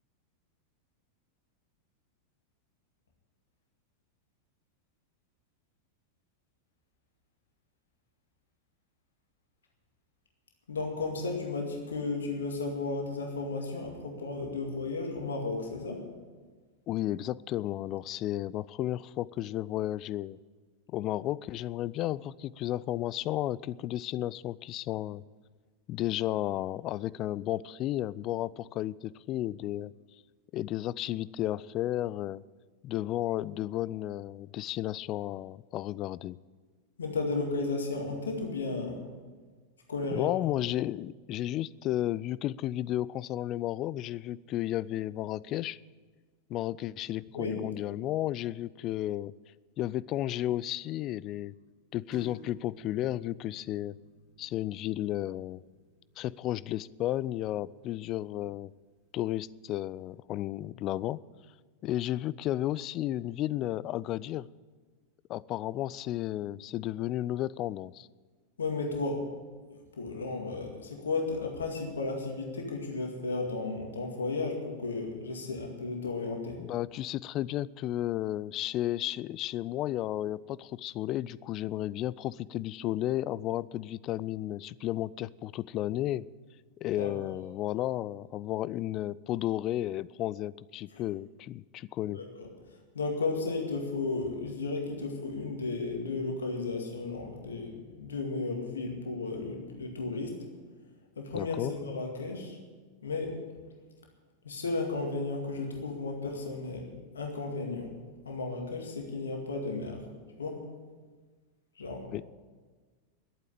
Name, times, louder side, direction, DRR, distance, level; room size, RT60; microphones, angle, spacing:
voice 1, 10.7-16.0 37.0-39.0 39.9-40.3 47.3-47.6 68.6-69.2 69.7-76.6 87.0-87.1 92.1-92.5 92.9-100.4 101.2-102.6 103.0-103.3 104.4-106.9 107.1-107.9 108.2-110.0 110.4-110.6 111.8-112.1, left 3 dB, 70° left, 2 dB, 2.1 m, -34 dB
voice 2, 16.9-20.4 20.9-25.2 25.9-29.9 30.5-32.4 32.8-36.4 40.1-45.8 46.5-49.3 49.8-51.5 51.9-54.0 54.4-55.6 56.2-58.7 59.1-61.2 61.8-64.5 65.3-68.1 76.6-86.3 86.8-92.2 101.3-101.7 112.1-112.2, left 14 dB, 35° left, 20 dB, 0.3 m, -33 dB
sound 1, 52.1-59.6, left 1 dB, 30° right, 4.5 m, -56 dB
11.0 x 9.1 x 10.0 m, 1.4 s
figure-of-eight pair, 90°, 0 cm